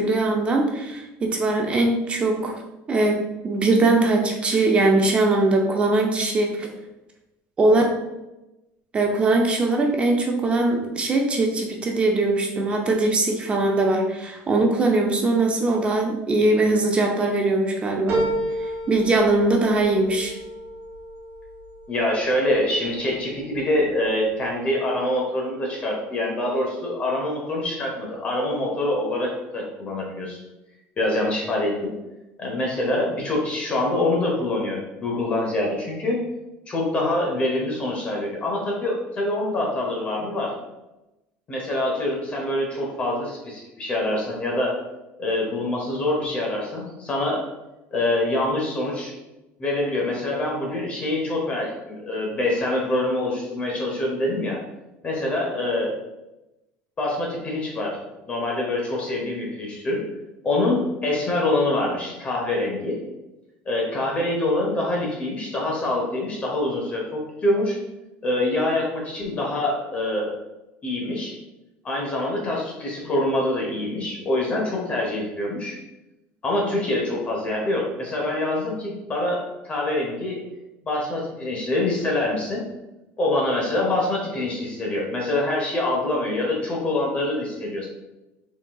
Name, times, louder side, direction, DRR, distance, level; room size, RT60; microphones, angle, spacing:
voice 1, 0.0-2.6 2.9-6.7 7.6-7.8 8.9-18.2 18.6-20.4, right 2 dB, 25° right, 1 dB, 0.4 m, -21 dB
sound 1, 18.1-22.8 23.3-24.0 24.4-24.5, right 1 dB, 45° right, 1.3 m, -31 dB
voice 2, 21.9-30.4 31.0-31.9 32.4-36.2 36.7-40.5 41.5-44.8 45.2-47.4 47.9-49.2 49.6-54.6 55.0-56.0 57.0-58.0 58.3-60.0 60.4-63.1 63.7-67.8 68.2-70.3 70.8-71.3 71.8-75.8 76.4-80.4 80.8-82.6 83.2-87.9, left 1 dB, 25° left, -2 dB, 0.8 m, -25 dB
3.8 x 3.6 x 2.3 m, 0.98 s
cardioid pair, 145°, 5 cm